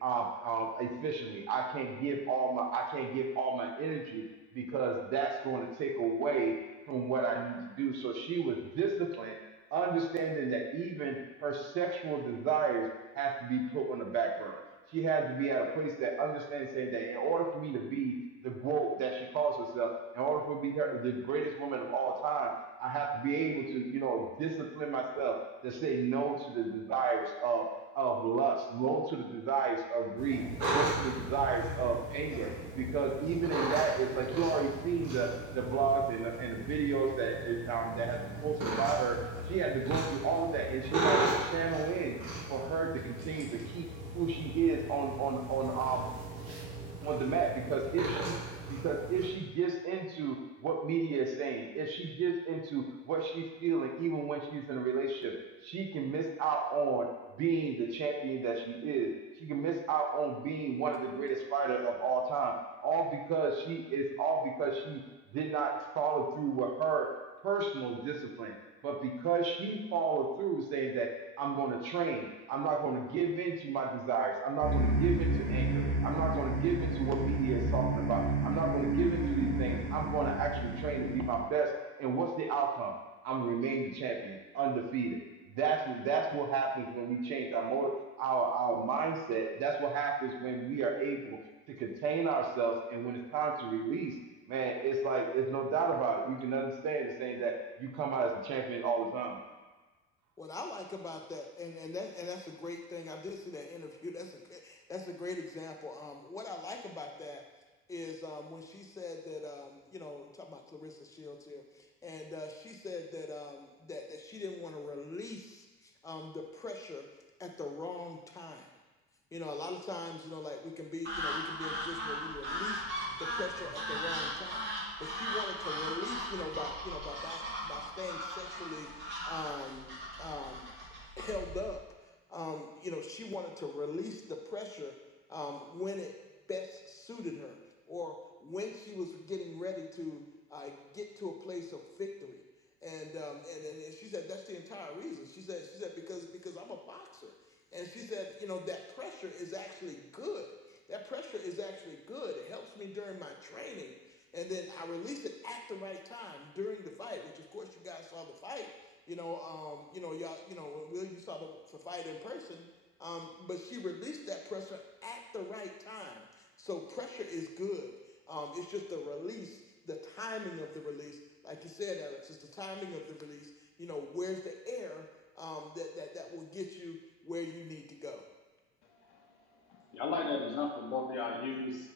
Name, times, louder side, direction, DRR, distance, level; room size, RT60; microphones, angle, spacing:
voice 1, 0.0-4.3 4.5-6.5 6.9-9.4 9.7-12.9 13.1-14.6 14.9-18.1 18.4-27.7 27.9-39.2 39.5-42.2 42.5-43.9 44.1-46.1 47.0-48.4 48.7-55.3 55.6-57.1 57.4-59.1 59.4-62.5 62.8-65.0 65.3-67.1 67.4-68.5 68.8-71.1 71.4-81.7 82.0-82.9 83.2-85.2 85.5-87.9 88.2-91.4 91.7-94.1 94.5-99.4, right 5 dB, 50° right, 4 dB, 0.6 m, -32 dB
sound 1, 30.2-49.3, right 2 dB, 65° right, 1.0 m, -37 dB
sound 2, 74.6-81.4, right 2 dB, 85° right, 0.7 m, -31 dB
voice 2, 100.4-107.4 107.9-117.1 117.4-118.7 119.3-130.7 131.2-134.9 135.3-136.1 136.5-137.6 137.9-140.2 140.5-142.4 142.8-158.7 159.1-162.7 163.0-175.1 175.4-177.0 177.2-178.3, left 3 dB, 10° left, 2 dB, 0.5 m, -42 dB
sound 3, 121.0-131.8, equal, 30° right, 1.2 m, -38 dB
voice 3, 179.7-181.9, left 4 dB, 75° left, 2 dB, 0.7 m, -35 dB
4.6 x 2.7 x 3.4 m, 1.2 s
figure-of-eight pair, 65°, 34 cm